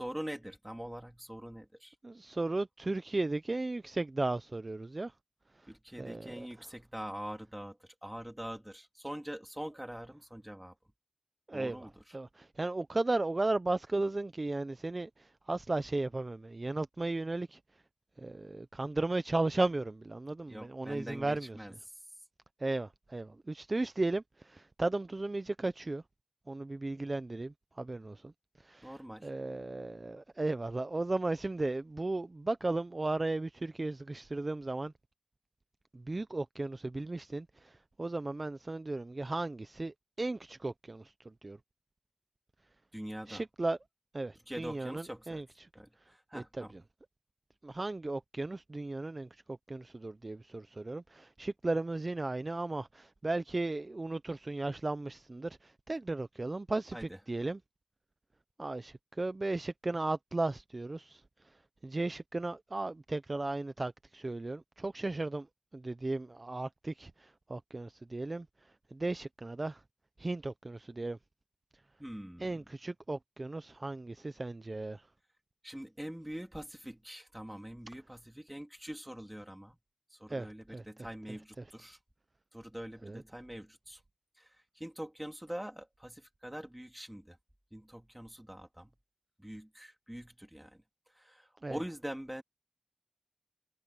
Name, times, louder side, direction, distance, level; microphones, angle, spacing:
voice 1, 0.0-1.9 5.7-10.7 11.5-12.1 20.5-22.0 28.8-29.3 42.9-43.4 44.5-45.4 45.7-46.8 56.9-57.2 72.0-72.6 75.6-79.8 80.1-82.0 82.5-84.0 84.4-87.4 87.7-88.9 89.4-90.8 91.1-92.4, equal, 10° right, 3.4 m, -44 dB
voice 2, 2.0-5.1 5.6-5.7 6.0-6.5 11.5-17.6 18.2-21.6 22.6-26.0 26.5-28.3 28.6-28.9 29.2-34.9 35.9-41.6 43.3-43.8 44.1-45.7 46.3-46.6 47.6-57.6 58.6-61.2 61.8-65.5 65.7-68.5 68.9-69.8 70.2-71.2 72.4-75.0 80.3-80.8 83.0-83.2 91.6-91.8, right 2 dB, 40° right, 0.7 m, -35 dB
cardioid pair, 45°, 0 cm